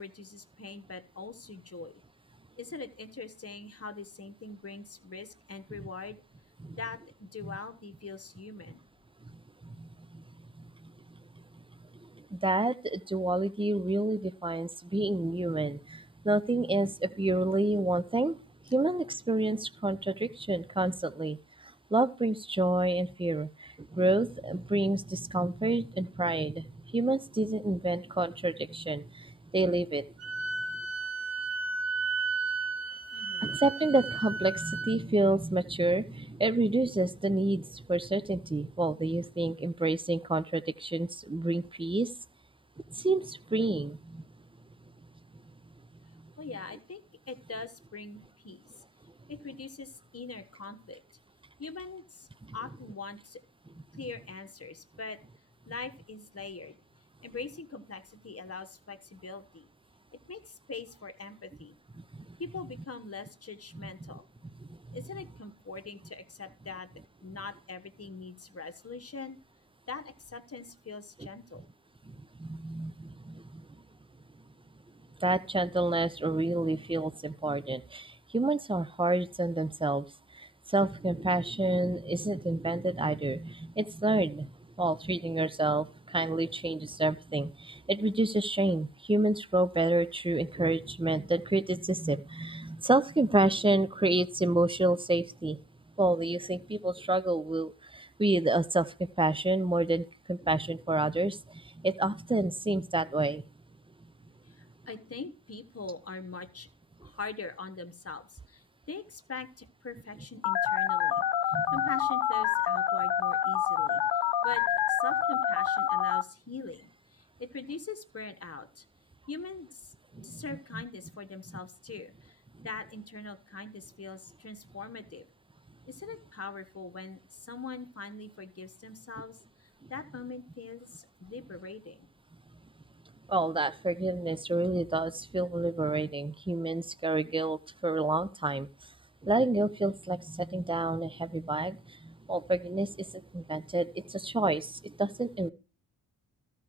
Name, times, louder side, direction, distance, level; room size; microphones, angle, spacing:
voice 1, 0.0-1.9 2.6-6.2 6.7-8.8 33.1-33.5 46.4-47.0 47.3-48.6 49.3-51.0 51.6-53.4 53.9-55.2 55.7-56.8 57.2-59.7 60.2-61.7 62.4-64.2 64.9-66.9 67.2-69.4 69.9-71.6 104.5-106.7 107.0-111.2 111.7-114.0 114.4-118.8 119.3-119.9 120.2-125.3 125.9-132.1, left 4 dB, 30° left, 1.3 m, -42 dB
voice 2, 9.8-10.2 12.3-18.4 18.7-21.4 21.9-26.7 26.9-30.0 33.4-42.1 43.0-44.2 64.0-64.1 72.4-73.6 75.2-80.0 80.7-84.5 84.8-95.6 96.0-98.9 99.2-101.4 101.8-103.4 111.5-111.8 120.3-120.4 120.7-120.8 133.3-138.7 139.2-141.8 142.0-142.9 143.3-145.5, right 2 dB, 10° right, 0.6 m, -29 dB
Wind instrument woodwind instrument, 30.2-35.0, right 3 dB, 90° right, 1.5 m, -33 dB
Telephone, 110.4-116.2, left 10 dB, 50° left, 0.6 m, -27 dB
13.5 x 4.9 x 6.1 m
supercardioid pair, 40°, 48 cm